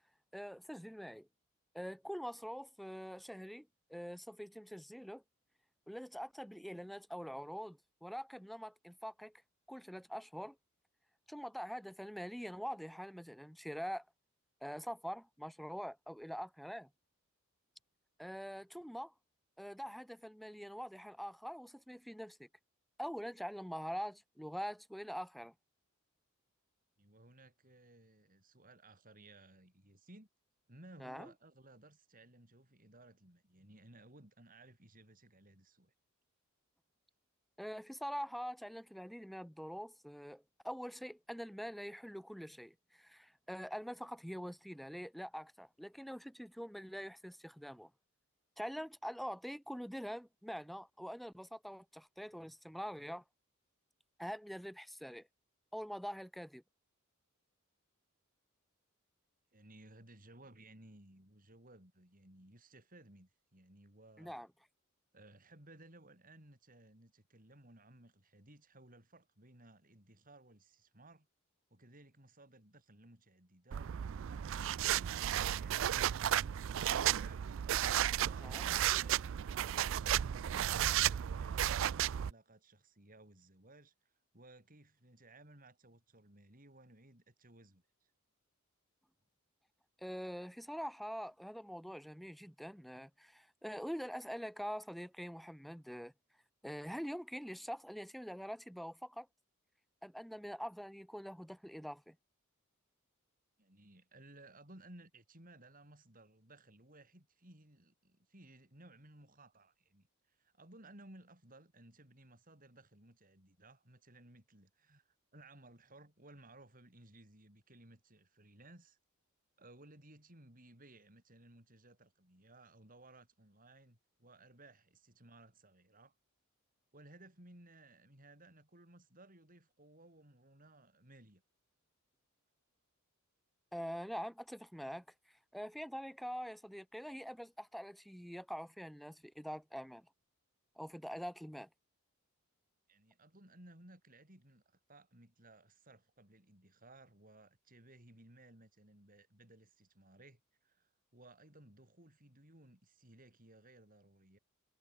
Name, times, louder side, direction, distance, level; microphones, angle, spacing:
voice 1, 0.3-1.3 1.7-5.2 5.9-9.3 9.7-10.6 11.3-14.0 14.6-16.9 18.2-19.1 19.6-22.5 23.0-25.5 31.0-31.3 37.6-47.9 48.6-53.2 54.2-55.3 55.7-56.6 64.2-64.5 78.4-78.7 90.0-96.1 96.6-99.3 100.0-102.1 133.7-135.0 135.5-140.1 140.8-141.7, equal, ahead, 4.6 m, -44 dB
voice 2, 27.0-30.3 30.7-35.9 59.5-64.3 65.1-71.3 71.7-77.5 78.1-88.1 103.6-119.0 119.6-126.1 126.9-131.4 142.9-154.4, right 2 dB, 40° right, 7.8 m, -60 dB
sound 1, 73.7-82.3, right 11 dB, 60° right, 0.4 m, -33 dB
head